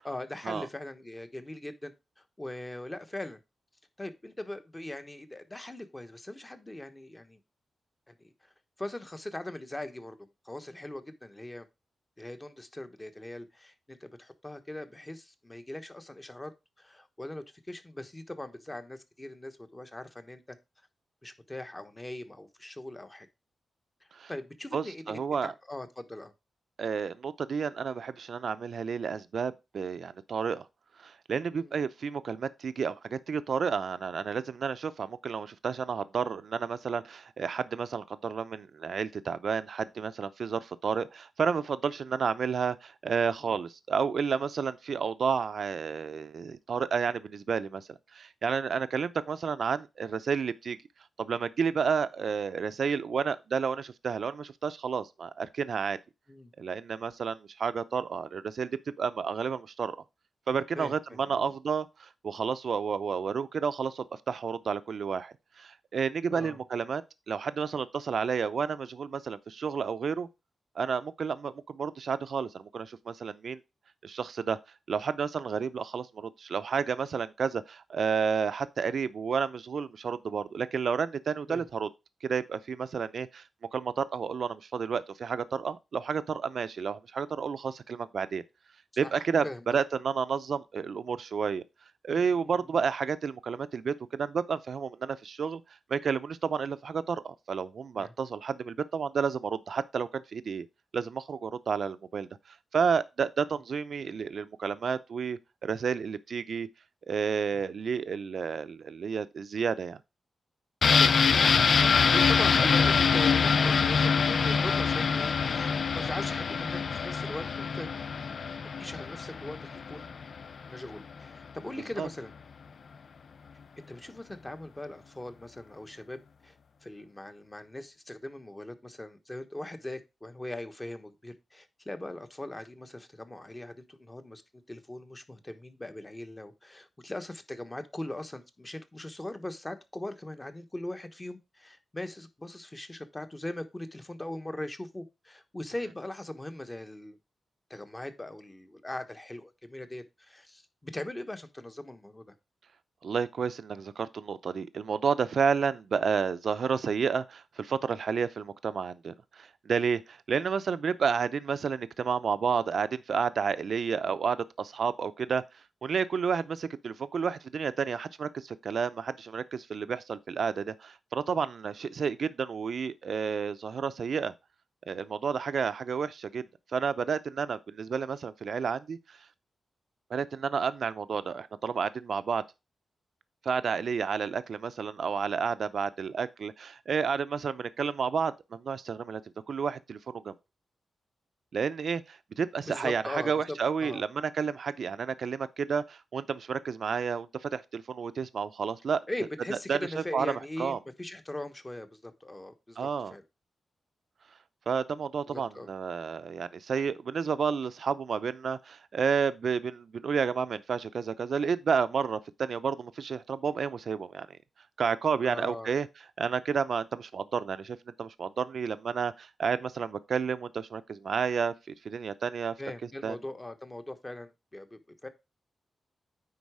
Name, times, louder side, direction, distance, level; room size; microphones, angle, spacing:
voice 1, 0.0-3.4 4.0-7.4 8.1-8.2 8.4-8.5 8.8-10.2 10.4-11.6 12.2-16.5 16.8-20.6 21.2-23.3 24.3-26.3 31.5-31.7 43.4-43.6 56.3-56.5 60.7-61.4 66.3-66.6 81.5-81.6 89.0-89.8 92.1-92.8 97.9-98.1 111.0-117.9 118.8-120.1 120.7-122.3 123.9-126.5 126.8-134.4 134.7-147.2 147.7-152.3 192.6-194.0 199.1-203.2 205.3-205.7 215.2-215.7 222.6-225.1, left 1 dB, 15° left, 1.1 m, -40 dB
voice 2, 24.7-25.5 26.8-30.6 31.0-50.8 51.2-56.0 56.6-60.0 60.5-70.3 70.8-73.6 74.0-74.6 74.9-81.9 82.2-83.4 83.7-88.4 89.0-91.6 92.0-95.6 95.9-100.7 100.9-102.3 102.7-106.7 107.1-110.0 122.0-122.1 153.0-165.4 165.8-174.3 174.9-176.4 176.7-179.2 180.1-182.4 183.4-189.2 189.5-190.3 191.5-199.0 199.5-200.3 200.6-200.8 202.8-203.1 204.7-214.3 214.8-215.9 216.2-221.5 221.8-222.5 223.0-223.2, right 6 dB, 70° right, 0.6 m, -31 dB
sound 1, 110.8-120.4 120.8-120.9, left 5 dB, 60° left, 0.5 m, -25 dB
9.6 x 4.1 x 4.8 m
wide cardioid pair, 100°, 0 cm